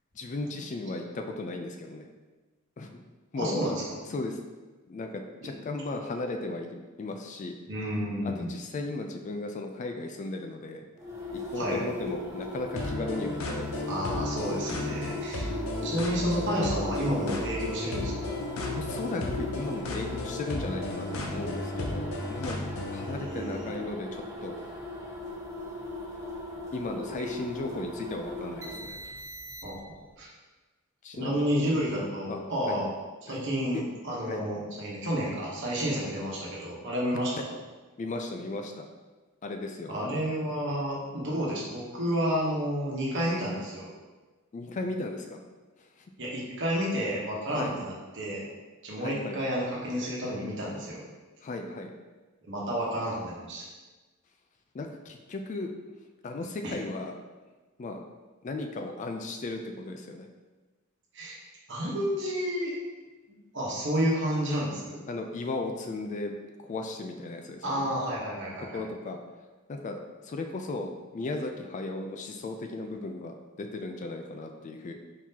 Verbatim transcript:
自分自身は行ったことないんですけどね。あ、そうなんですか。そうです。なんか若干まあ離れてはいいますし、うーあとん。実際今自分がその海外住んでるので、行こうと思ってはい。もなかなか気軽には行かないですね。ああ、そうですよね。ちなみにそのパン屋さんは今も営業してるんですか？おそらく今も営業してるんじゃないかなと思うんですけど、まあ離れて長いのでちょっと今の最新情報については分かんないですね。ああ。ちなみにジブリだあ、と、はい。ああ、最近、え、あはい。の、最近、去年か、最新作出ましたけど、あれ見ました？見ました見ました。あれですよ。あれは、どうでした？僕は、あの、にかい見たんですよ。にかい見たんですか？いや、いっかい見てわからはい。んってなって、ちょ、もう1はいはい。回、あの、確認するために見たんですよ。はいはい。またわからんくなりましなんか結局、あの世界は、まあ、何かを暗示してるってことですよね。た。暗示、あ、そういう感じなんですね。あの岩を積んで壊してみたいなやつですよね。ああ、はいはいはいはところといか、なんかそれこそ宮崎駿の思想的な部分が出てるんじゃないかなっていうふう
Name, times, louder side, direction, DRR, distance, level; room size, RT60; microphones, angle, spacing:
voice 1, 0.1-2.1 2.8-3.0 3.3-3.7 4.1-4.4 4.9-7.6 8.2-10.9 11.3-14.0 18.7-22.6 22.9-24.6 26.7-29.0 31.0-31.6 32.0-32.8 33.3-33.8 34.3-34.4 38.0-38.9 39.4-40.1 44.5-45.4 45.8-46.1 47.5-47.8 49.0-49.4 51.4-51.9 54.7-55.7 56.2-57.1 57.8-58.0 58.4-60.3 65.1-66.3 66.6-67.9 68.7-69.2 69.7-74.9, left 2 dB, 35° left, 4 dB, 0.3 m, -36 dB
voice 2, 3.4-4.0 7.7-8.5 11.6-11.8 13.9-15.5 15.8-18.3 23.0-23.7 29.6-30.3 31.1-32.9 33.2-37.5 39.9-43.9 46.2-48.4 48.8-51.0 52.4-53.7 56.6-56.7 61.1-61.4 61.7-62.7 63.3-65.0 67.6-68.8, equal, 60° right, -4 dB, 1.1 m, -30 dB
sound 1, 11.0-30.0, left 1 dB, 15° right, 0.7 m, -38 dB
sound 2, 12.8-23.1, left 2 dB, 75° left, 0.6 m, -34 dB
4.5 x 3.7 x 2.8 m, 1.3 s
head